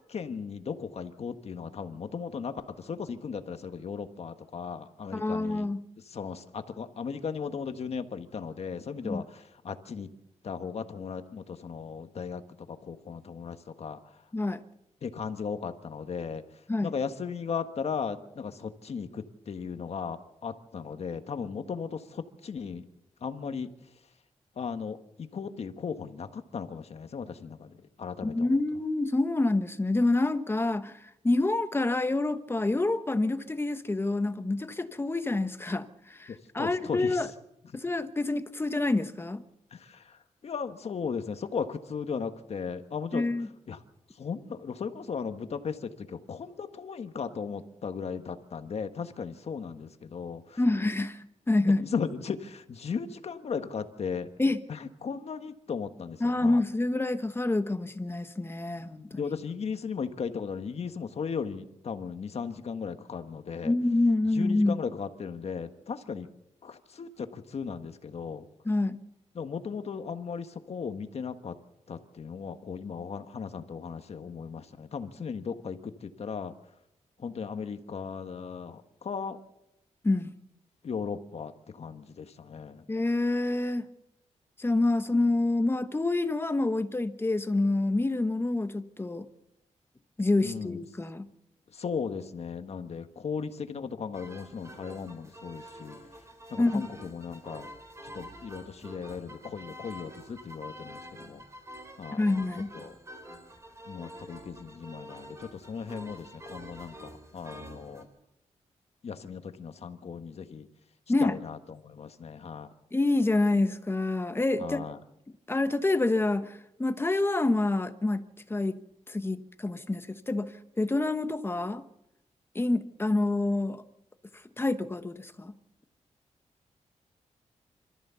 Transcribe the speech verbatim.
圏にどこか行こうっていうのが多分もともとなかった。それこそ行くんだったらそれこそヨーロッパとかアメリカに、その、あとアメリカにもともとじゅうねんやっぱりいたので、そういう意味ではあっちに行った方が友達、元その大学とか高校の友達とかはい。って感じが多かったので、はい。なんか休みがあったら、なんかそっちに行くっていうのがあったので、多分もともとそっちにあんまり、あの、行こうっていう候補になかったのかもしれないですね、私の中で。改うめて思うと。ーん、そうなんですね。でもなんか、日本からヨーロッパ、ヨーロッパは魅力的ですけど、なんかむちゃくちゃ遠いじゃないですか。あれ、そうです、それは、そうです。それは別に苦痛じゃないんですか？いや、そうですね。そこは苦痛ではなくて、あ、もちろん、えー、いや、そんな、それこそあの、ブダペスト行った時は、こんな遠いんかと思ったぐらいだったんで、確かにそうなんですけど、はいはい。そう、じゅじゅうじかんぐらいかかって、え、え、こんなにと思ったんですよ。ああ、もうはい。それぐらいかかるかもしれないですね。本当で、に。私、イギリスにも一回行ったことある。イギリスもそれより多分に、さんじかんぐらいかかるのうんで、じゅうにじかんぐらいかかってるので、確かに苦痛っちゃ苦痛なんですけど、うんうん。はい。もともとあんまりそこを見てなかったっていうのは、こう今おは、花さんとお話で思いましたね。多分常にどっか行くって言ったら、本当にアメリカかうん。ヨーロッパって感じでしたね。ええ、じゃあまあ、その、まあ、遠いのはまあ置いといて、その、見るものをちょっと重視というん、うか。そうですね。なんで、効率的なこと考えると、もちろん台湾もそうですし、なんか韓うん。国もなんか、ちょっといろいろと知り合いがいるんで、来いよ来いよってずっと言われてるんですけども、はい、ちょっはいはい。と、全く行けずじまいなので、ちょっとその辺もですね、今後なんか、あの、休みの時の参考にぜひしたいね、なと思いますね。はいいじゃないですか。い。え、じゃはあ、あれ、例えばじゃあ、まあ、台湾は、まあ、近い次かもしれないですけど、例えば、ベトナムとか、イン、あの、タイとかはどうですか？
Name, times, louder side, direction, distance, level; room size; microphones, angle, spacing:
voice 1, 0.1-5.7 6.1-10.1 10.4-14.0 15.0-16.4 16.8-22.8 23.2-23.7 24.6-28.5 36.6-37.3 39.7-43.3 43.7-43.8 44.2-50.6 51.8-54.3 54.7-56.6 59.1-63.7 64.4-66.3 66.6-68.4 69.3-71.5 71.9-76.5 77.2-79.4 80.8-82.8 90.4-90.8 91.7-96.0 96.5-97.7 98.0-101.4 102.0-102.2 102.7-102.9 103.9-108.1 109.0-110.7 111.2-111.6 111.8-112.7 114.6-115.0, left 6 dB, 60° left, 1.5 m, -36 dB
voice 2, 5.1-5.8 9.0-9.2 14.3-14.6 16.7-16.9 28.2-30.9 31.2-37.3 37.7-39.4 43.1-43.5 50.6-51.9 54.4-54.6 56.2-59.3 63.6-64.8 68.6-69.0 80.0-80.3 82.9-83.8 84.6-89.3 90.2-91.3 96.6-96.9 102.1-102.7 111.1-111.4 112.9-114.9 115.5-118.8 119.1-121.8 122.5-123.8 124.6-125.5, left 2 dB, 20° left, 1.2 m, -27 dB
sound 1, 94.1-108.0, equal, 25° right, 4.1 m, -47 dB
26.5 x 14.0 x 7.0 m
wide cardioid pair, 105°, 12 cm